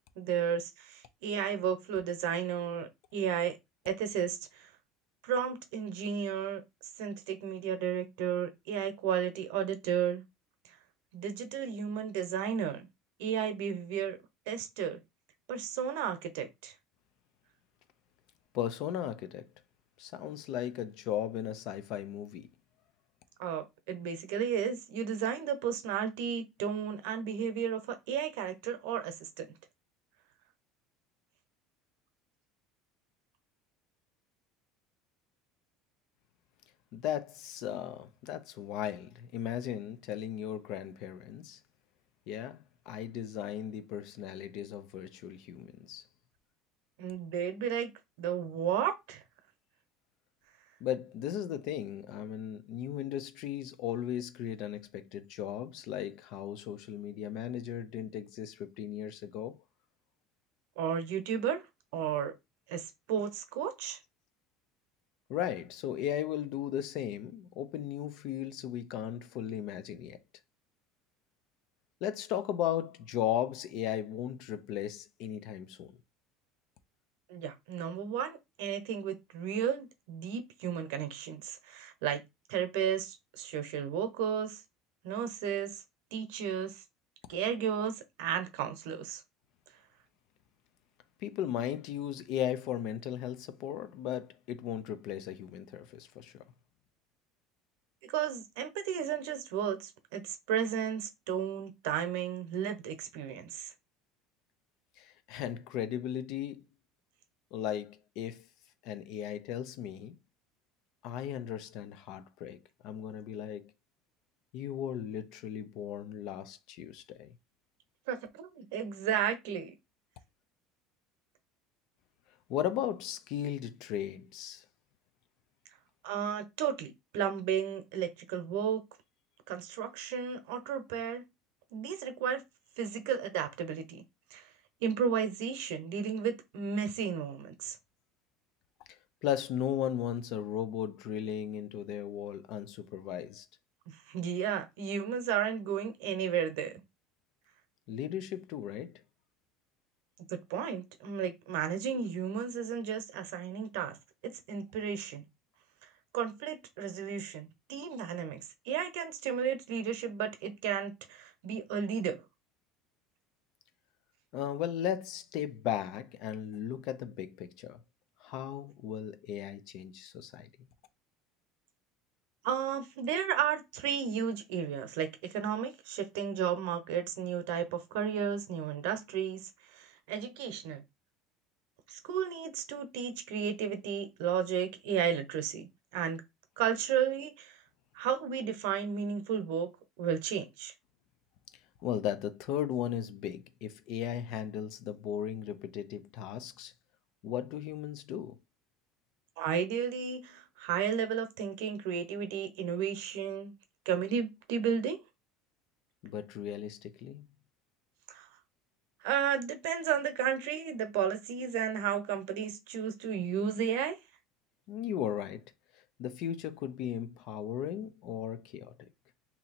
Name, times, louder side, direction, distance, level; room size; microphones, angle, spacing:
voice 1, 0.2-3.6 3.8-4.7 5.2-6.6 7.0-10.2 11.1-12.9 13.2-14.2 14.5-15.0 15.5-16.7 23.4-29.5 47.0-47.9 48.2-49.2 60.8-61.6 61.9-62.3 62.7-64.0 77.3-82.2 82.5-84.6 85.0-85.8 86.1-86.8 87.3-89.2 98.0-103.7 118.1-119.7 126.0-128.8 129.5-131.2 131.7-132.4 132.8-134.0 134.3-134.4 134.8-137.8 143.9-146.7 150.3-154.0 154.2-155.2 156.1-158.4 158.6-162.2 172.4-179.4 179.7-180.8 181.9-186.2 186.6-187.6 187.9-189.7 190.0-190.7 199.4-203.5 203.9-205.0 208.1-208.3 209.0-214.0, right 8 dB, 85° right, 0.8 m, -33 dB
voice 2, 18.5-19.4 20.0-22.5 36.9-41.6 42.3-46.0 50.8-59.6 65.3-70.2 72.0-76.0 91.2-96.3 105.0-106.7 107.5-108.5 108.8-110.2 111.0-112.6 112.8-113.7 114.5-117.3 122.5-124.6 138.9-143.5 147.9-149.0 164.3-167.8 168.2-170.5 191.8-196.7 197.2-198.4 206.0-207.3 214.7-215.4 216.0-218.7, left 10 dB, 55° left, 0.5 m, -36 dB
2.9 x 2.7 x 4.1 m
cardioid pair, 160°, 0 cm